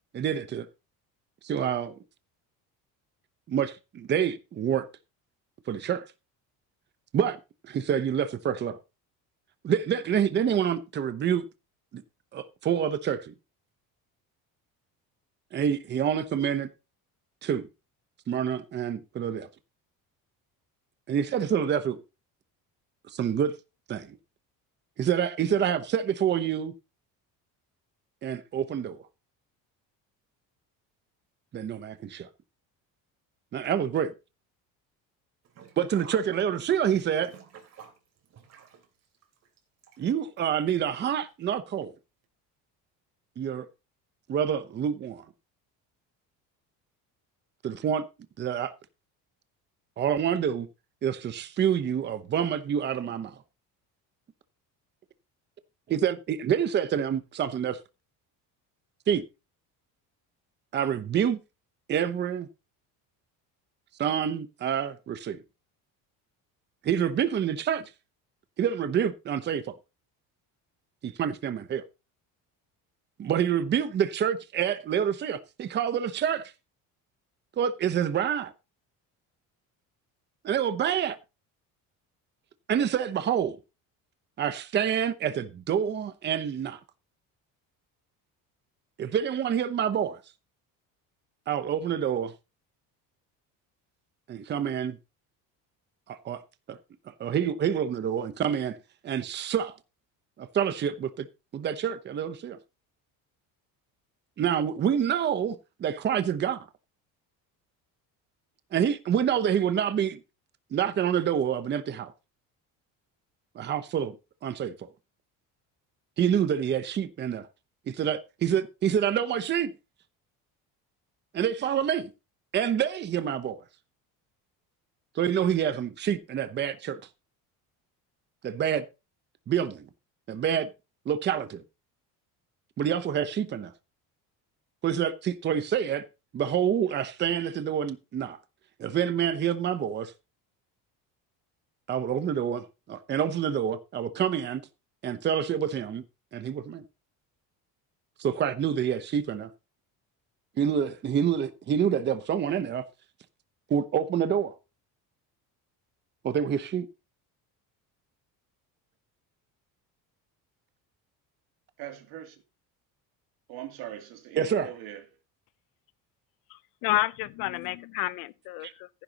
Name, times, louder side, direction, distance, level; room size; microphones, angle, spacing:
voice 1, 0.1-0.7 1.4-1.9 3.5-4.9 5.7-6.0 7.1-7.4 7.6-8.8 9.6-11.4 11.9-12.0 12.3-13.3 15.5-16.7 17.4-17.7 18.3-19.5 21.1-22.0 23.1-23.5 23.9-24.2 25.0-26.7 28.2-29.0 31.5-32.3 33.5-34.1 35.8-37.3 40.0-41.9 43.4-43.7 44.3-45.2 47.6-48.0 48.4-48.7 50.0-50.7 51.0-53.4 55.9-57.8 59.1-59.3 60.7-61.4 61.9-62.5 64.0-65.4 66.8-67.9 68.6-69.8 71.0-71.8 73.2-76.5 77.6-78.5 80.4-81.2 82.7-83.6 84.4-86.8 89.0-90.2 91.5-92.3 94.3-95.0 96.1-96.4 96.7-96.8 97.2-98.8 99.0-99.7 100.4-101.3 101.5-102.6 104.4-106.7 108.7-110.2 110.7-112.1 113.5-114.1 114.4-114.7 116.2-117.5 117.9-119.7 121.3-122.1 122.5-123.6 125.2-127.0 128.4-128.8 129.5-129.9 130.3-130.7 131.1-131.6 132.8-133.7 134.8-136.0 136.3-138.4 138.8-140.1 141.9-144.6 145.0-146.0 146.3-146.8 148.2-149.5 150.6-152.8 153.7-154.5 156.2-156.9 164.4-164.7 168.6-168.7, right 8 dB, 30° right, 0.9 m, -27 dB
Sink (filling or washing), 35.4-40.4 40.7-40.8 41.8-41.9 42.2-42.3, right 7 dB, 45° right, 3.4 m, -51 dB
voice 2, 161.8-162.4 163.5-165.1, right 12 dB, 85° right, 2.9 m, -41 dB
voice 3, 166.5-168.9, left 17 dB, 70° left, 0.8 m, -30 dB
15.0 x 10.0 x 2.9 m
cardioid pair, 170°, 36 cm